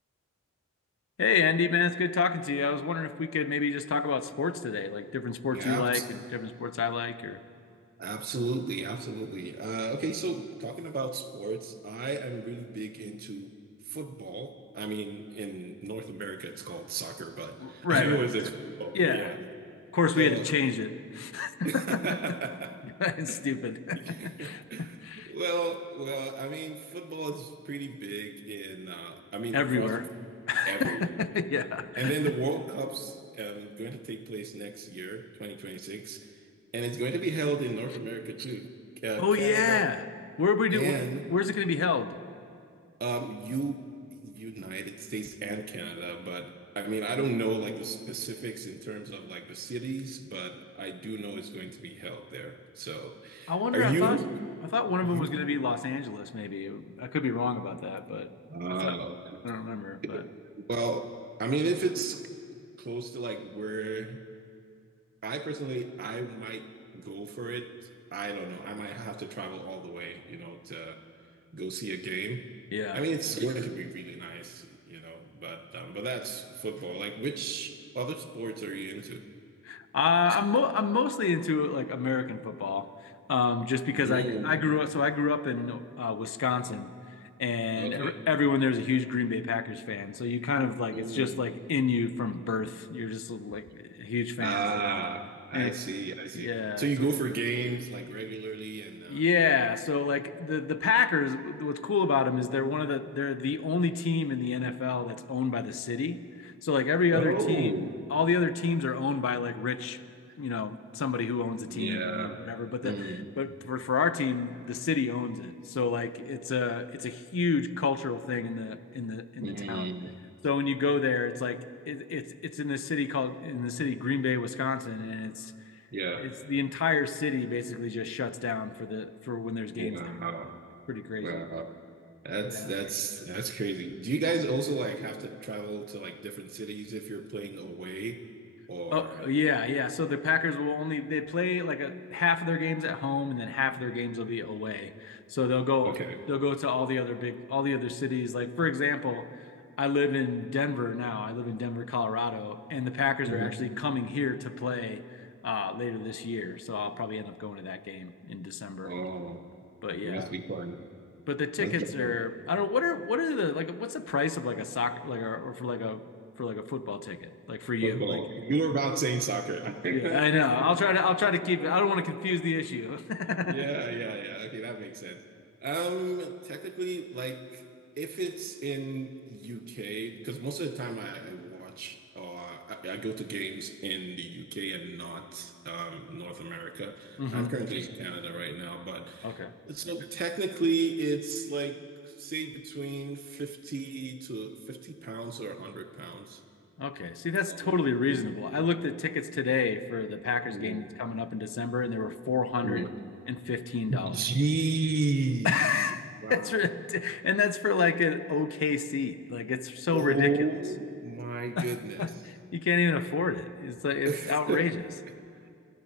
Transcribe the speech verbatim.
Hey Andy, man, it's good talking to you. I was wondering if we could maybe just talk about sports today, like different sports you Yeah, like abs- and different sports I like, or absolutely, absolutely. Uh, okay, so talking about sports, I am really big into football. I mean, in North America, it's called soccer, but right, right. everywhere it's football. Yeah. Yeah. Of course, we had to So, change it. It's stupid. well, well, I mean, football is pretty big in, uh, I mean, across Everywhere. everywhere. Yeah. And then the World Cup's um, going to take place next year, twenty twenty-six, and it's going to be held in North America too, uh, Oh Canada yeah. Where we do? and Where's it going to be held? um, you, United States and Canada. But I mean, I don't know like the specifics in terms of like the cities, but I do know it's going to be held there. So, I are wonder. I thought you I thought one of them was going to you? be Los Angeles. Maybe I could be wrong about that, but I thought Uh, I don't remember. But well, I mean, if it's close to like where I personally, I might go for it. I don't know. I might have to travel all the way, you know, to go see a game. yeah. I mean, it's going to be really nice, you know. But um, but that's football. Like, which other sports are you into? Uh, I'm mo- I'm mostly into like American football, um, just because I I Mm, grew up. So I grew up in uh, Wisconsin, and ev- okay. everyone there's a huge Green Bay Packers fan. So you kind of like it's just like Mm. in you from birth. You're just like a huge fan. So Ah, and I it's see. I see. So yeah. you So go for games like regularly, and uh, yeah, so like the the Packers, what's cool about them is they're one of the they're the only team in the N F L that's owned by the city. So like every other team, oh, all the other teams are owned by like rich, you know, somebody who owns a team or yeah. whatever. But the Mm, but for, for our team, the city owns it. So like it's a it's a huge cultural thing in the in the in the town. mm, So when you go there, it's like it, it's it's in the city called in the city Green Bay, Wisconsin, and it's yeah. it's the entire city basically just shuts down for the for when there's games there. Wow. Pretty crazy. Wow. That's Yeah. that's that's crazy. Do you guys also like have to travel to like different cities if you're playing away Oh or yeah, yeah. So the Packers will only they play like a half of their games at home and then half of their games will be away. So they'll go okay. they'll go to all the other big all the other cities. Like for example, I live in Denver now. I live in Denver, Colorado, and the Packers are actually Mhm. coming here to play uh, later this year. So I'll probably end up going to that game in December. Oh, But it yeah, must be fun. but the Must tickets be are I don't what are what are the like what's the price of like a soccer like a, or for like a for like a football ticket like for you like football. You were about saying soccer. yeah, I know. I'll try to I'll try to keep it. I don't want to confuse the issue. Yeah, yeah, yeah. Okay, that makes sense. Um, technically, like if it's in U K, because most of the time I, I watch or I, I go to games in the U K and not um, North America. I'm Hmm. currently in Canada right now, but Okay. so technically it's like say between fifty to fifty pounds or one hundred pounds. Okay. See, that's totally reasonable. I looked at tickets today for the Packers game that's Mm, coming up in December, and they were four hundred mm. and fifteen dollars. Jeez. That's Wow. rid- and that's for like an okay seat. Like it's so ridiculous. Oh my goodness. You can't even afford it. It's like it's outrageous.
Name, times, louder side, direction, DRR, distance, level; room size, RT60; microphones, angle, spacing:
voice 1, 1.2-7.4 17.6-18.5 18.9-19.3 19.9-22.0 22.3-22.4 22.8-25.3 29.5-30.0 30.5-32.1 39.2-40.0 40.4-41.0 41.3-42.2 53.5-54.2 54.6-58.3 58.8-58.9 59.4-60.2 72.7-73.0 79.6-82.9 83.3-86.9 87.4-94.6 95.5-95.7 96.3-97.1 99.1-110.0 110.4-119.9 120.4-125.5 126.2-130.1 130.9-131.4 132.5-132.7 138.9-146.0 146.3-149.3 149.8-155.0 155.4-158.9 159.8-160.3 161.3-166.0 166.4-168.2 169.9-173.8 187.2-187.5 189.2-189.5 196.8-202.9 203.3-204.2 205.4-206.0 206.3-210.3 211.6-214.8, left 5 dB, 70° left, 14 dB, 0.5 m, -29 dB
voice 2, 5.5-6.1 8.0-13.5 13.9-18.5 18.8-19.3 20.1-20.4 21.6-22.7 23.3-23.4 24.1-30.1 30.7-31.1 31.6-31.7 32.0-36.3 36.7-38.7 39.0-39.8 40.7-41.2 43.0-43.8 44.2-46.5 46.8-54.3 55.0-55.3 58.5-59.4 60.1-60.2 60.7-61.1 61.4-62.2 62.8-64.2 65.2-66.7 66.9-67.7 68.1-71.0 71.5-72.4 72.9-79.2 80.3-80.4 83.9-84.6 87.8-88.1 90.9-91.4 94.4-96.5 96.8-99.2 107.1-107.9 111.7-112.4 112.8-113.3 119.4-120.1 125.9-126.3 129.8-130.5 131.2-131.7 132.2-138.2 138.7-139.3 145.8-146.2 153.2-153.6 158.8-159.5 160.0-160.8 161.6-162.1 167.8-170.2 170.6-170.7 171.6-171.7 173.4-175.2 175.6-177.6 178.0-189.4 189.7-191.8 192.0-196.4 197.5-197.8 200.5-200.9 202.6-202.9 203.9-205.7 206.2-206.7 209.9-212.1 214.0-214.7, right 3 dB, 45° right, 9 dB, 0.6 m, -34 dB
21.5 x 14.5 x 2.7 m, 2.3 s
head